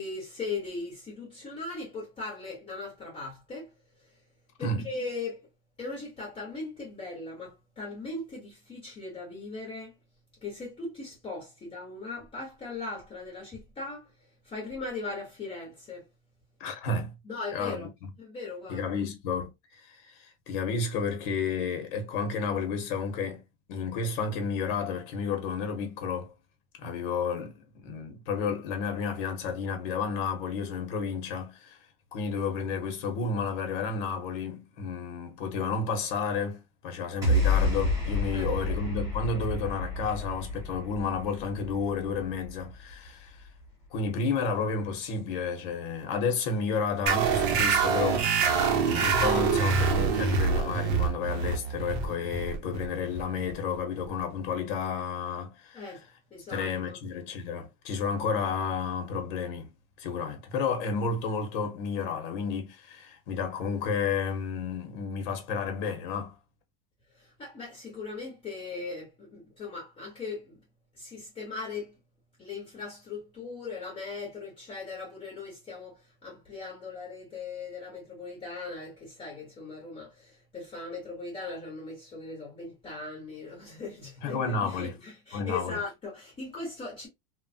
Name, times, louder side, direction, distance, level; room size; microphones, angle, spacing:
voice 1, 0.0-3.7 4.6-5.4 5.8-9.9 10.4-14.1 14.4-16.0 17.2-17.9 18.2-18.8 38.3-38.5 55.7-57.0 67.1-70.6 71.0-71.9 72.4-87.1, left 3 dB, 15° left, 1.1 m, -39 dB
voice 2, 16.6-17.1 17.5-17.9 18.7-19.5 19.9-23.4 23.7-26.3 26.8-31.8 32.1-43.4 43.9-48.3 49.0-55.9 56.5-59.7 60.0-66.4 84.2-85.0 85.3-85.8, left 5 dB, 60° left, 1.1 m, -31 dB
sound 1, 37.2-43.7, left 2 dB, 10° right, 0.9 m, -30 dB
sound 2, 47.1-54.2, right 5 dB, 55° right, 0.8 m, -26 dB
3.3 x 2.2 x 2.7 m
supercardioid pair, 180°, 29 cm